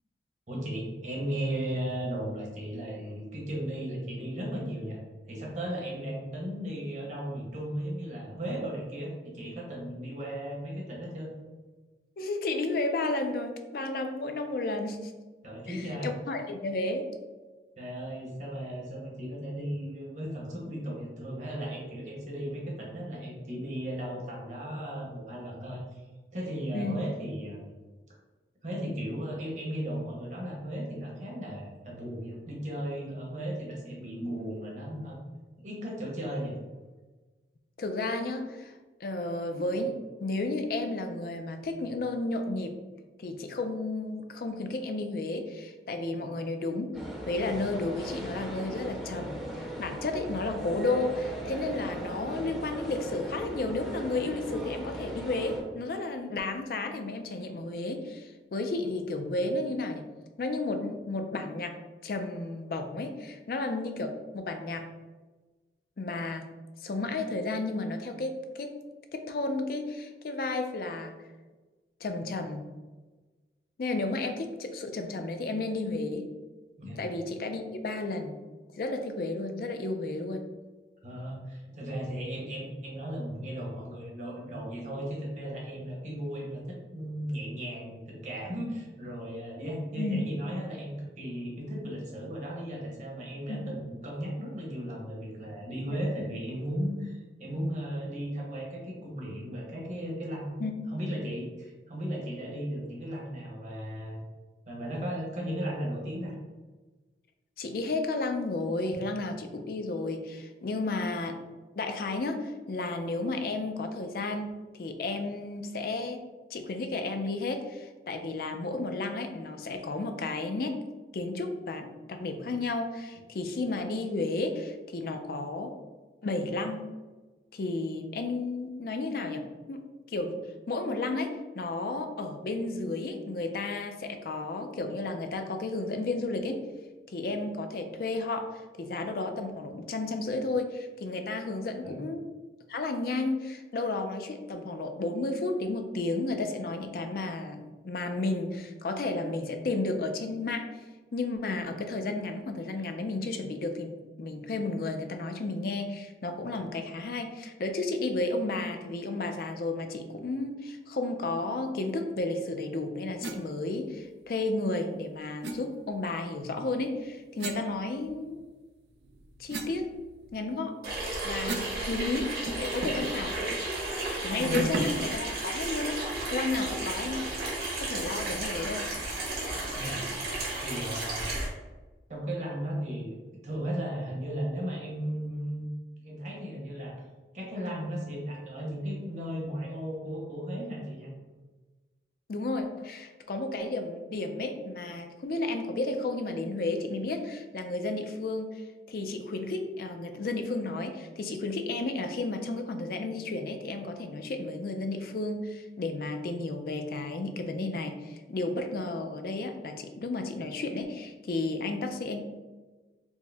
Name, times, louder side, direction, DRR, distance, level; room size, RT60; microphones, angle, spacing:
voice 1, 0.5-5.0 5.3-11.3 15.4-16.1 17.8-26.0 26.3-27.7 28.6-35.2 35.6-36.6 76.8-77.0 81.0-100.5 100.9-104.2 104.7-106.4 108.9-109.0 141.8-142.0 174.4-174.7 179.7-180.0 180.6-181.3 182.1-183.1 183.4-185.7 186.0-186.9 187.3-191.1, equal, 40° right, -2 dB, 0.9 m, -36 dB
voice 2, 12.2-15.1 15.7-17.1 26.7-27.0 37.8-38.7 39.0-40.0 40.2-42.7 43.2-47.0 47.3-60.1 60.4-61.8 62.0-64.9 66.0-66.5 66.8-68.7 69.1-71.1 72.0-72.7 73.8-76.3 77.0-78.4 78.7-80.4 90.0-90.2 93.5-93.7 96.0-96.1 100.6-100.7 107.6-111.4 111.8-116.2 116.5-120.8 121.1-125.7 126.2-126.8 127.5-129.8 130.1-130.4 130.7-136.6 137.1-142.2 142.7-150.7 151.1-168.4 169.4-169.9 170.3-170.7 171.2-173.3 174.2-176.0 176.3-177.3 177.8-178.8 192.3-212.2, left 2 dB, 55° left, 6 dB, 0.4 m, -32 dB
sound 1, 46.9-55.6, right 1 dB, ahead, 0.6 m, -38 dB
sound 2, 163.2-163.4 165.4-165.6 167.4-168.4 168.9-171.8 172.1-172.2 172.5-173.1 173.5-173.7 174.5-175.1, right 2 dB, 75° right, 0.4 m, -37 dB
Water tap faucet / Sink (filling or washing), 170.8-181.5, right 2 dB, 60° right, 1.2 m, -33 dB
4.4 x 2.1 x 3.3 m, 1.3 s
head